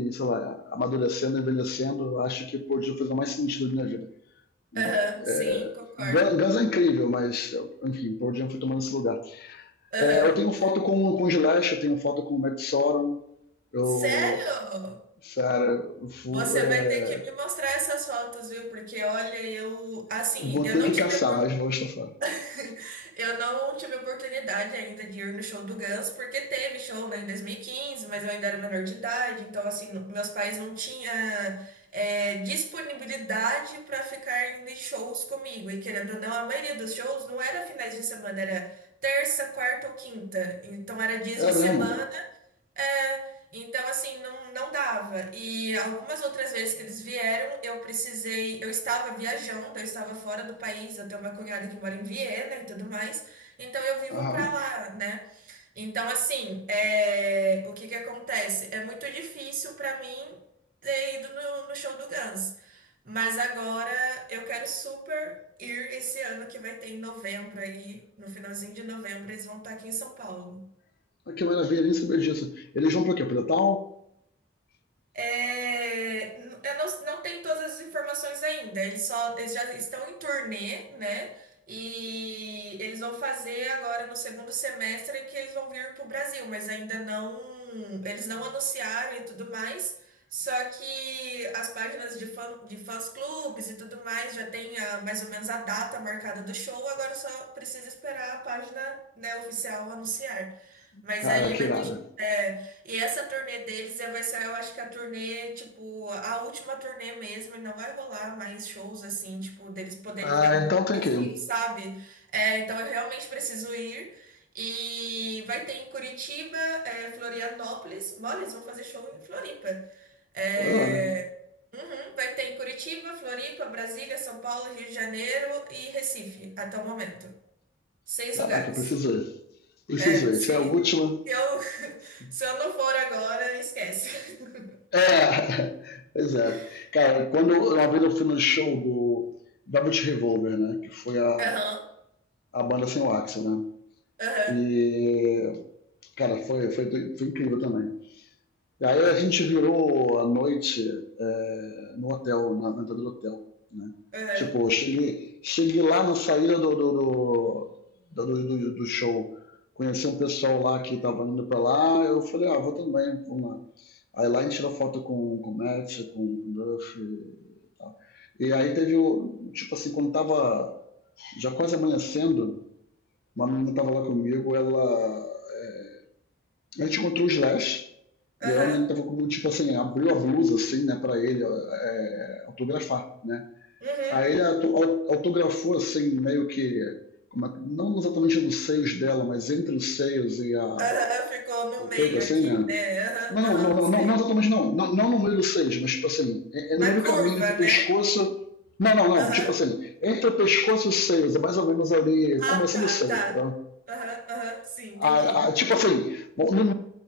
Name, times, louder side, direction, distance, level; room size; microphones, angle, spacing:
voice 1, 0.0-4.1 4.7-4.9 5.3-5.7 6.0-9.6 10.0-13.2 13.7-14.4 15.3-17.2 20.4-22.1 41.4-41.9 54.1-54.5 71.3-73.9 101.2-102.0 110.2-111.3 120.6-121.0 128.4-129.3 129.9-131.2 134.9-139.3 139.7-141.5 142.5-143.7 144.5-145.6 146.2-147.9 148.8-153.4 153.7-153.9 154.4-157.7 158.2-159.3 159.8-163.6 164.1-167.4 167.8-167.9 168.4-170.7 171.2-172.6 173.4-175.9 176.7-177.9 178.4-183.4 184.1-187.0 187.3-190.8 191.9-192.7 193.3-198.4 198.8-203.6 205.0-206.7, left 3 dB, 60° left, 0.7 m, -25 dB
voice 2, 4.7-6.3 9.9-10.3 14.0-15.0 16.3-21.4 22.2-42.2 42.8-60.4 60.8-70.6 75.1-89.9 90.3-101.9 102.2-119.8 120.3-121.3 121.7-127.3 128.1-128.7 130.0-130.7 131.3-134.8 136.4-136.7 141.4-141.8 144.2-144.6 154.1-154.5 178.4-178.8 183.8-184.2 190.8-194.1 196.7-197.9 199.2-199.6 202.4-203.4 203.9-205.4, right 3 dB, 50° right, 1.3 m, -32 dB
8.9 x 5.6 x 4.7 m
head